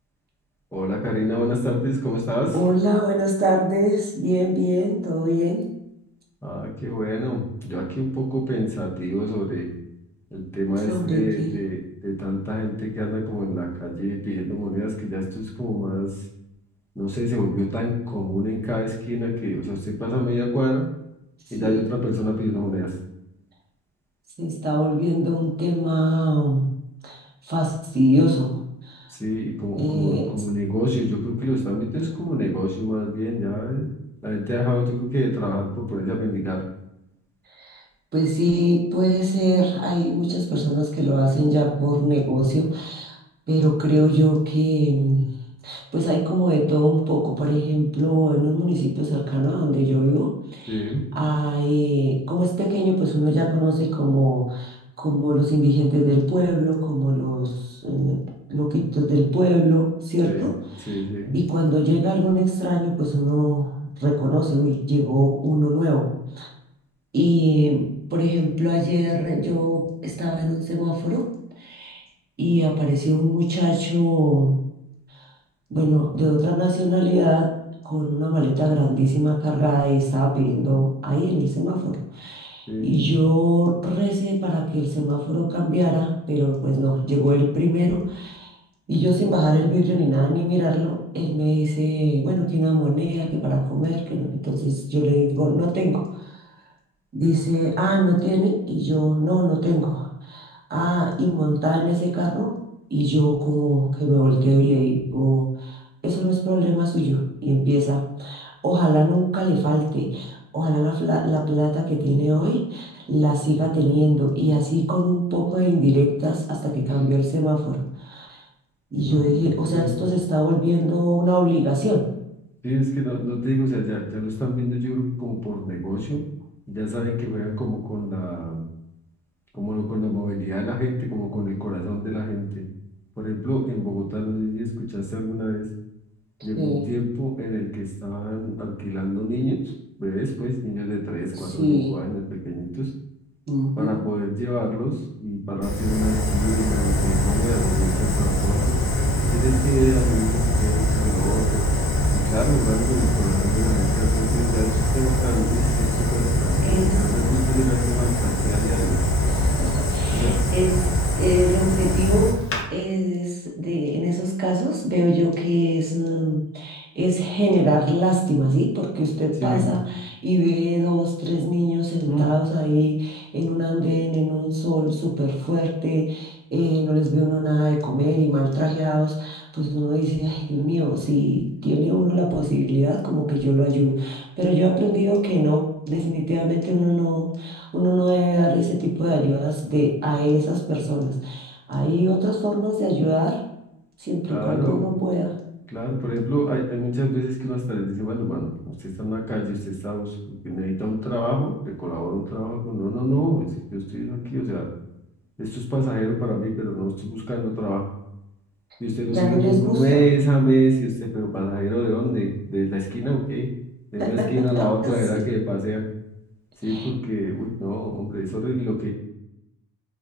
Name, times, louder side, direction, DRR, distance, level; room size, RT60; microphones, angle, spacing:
voice 1, 0.7-2.6 6.4-9.7 10.3-11.8 12.0-16.2 17.0-20.9 21.5-22.9 29.1-33.9 34.2-36.6 50.7-51.1 60.2-60.5 60.9-61.4 82.7-82.9 116.7-117.0 119.0-119.9 122.6-126.2 126.7-128.6 129.5-132.6 133.2-135.7 136.4-139.7 140.0-142.9 143.8-148.8 149.2-151.6 152.1-159.0 160.1-160.4 169.4-169.6 172.1-172.2 194.3-194.8 195.7-204.7 205.4-207.8 208.8-213.5 213.9-215.8 216.6-218.9, equal, 5° left, -2 dB, 0.8 m, -26 dB
voice 2, 2.5-5.7 10.9-11.5 21.6-21.8 24.4-26.7 27.0-28.6 28.8-29.1 29.8-30.3 37.6-37.8 38.1-43.2 43.5-45.3 45.6-50.8 51.1-58.2 58.5-61.0 61.3-63.7 64.0-66.5 67.1-71.3 71.6-72.0 72.4-74.6 75.7-77.5 77.8-88.5 88.9-96.4 97.1-102.5 102.9-118.4 118.9-122.1 136.6-136.8 141.4-142.0 143.5-144.1 156.6-157.0 159.3-160.7 161.2-162.4 162.7-193.4 194.0-195.3 209.1-210.0 214.0-214.3 215.1-215.2 216.6-216.9, equal, 25° right, -3 dB, 0.8 m, -22 dB
Fire, 145.6-162.6, equal, 35° left, 0.5 m, -22 dB
3.8 x 2.3 x 2.3 m, 0.82 s
cardioid pair, 110°, 37 cm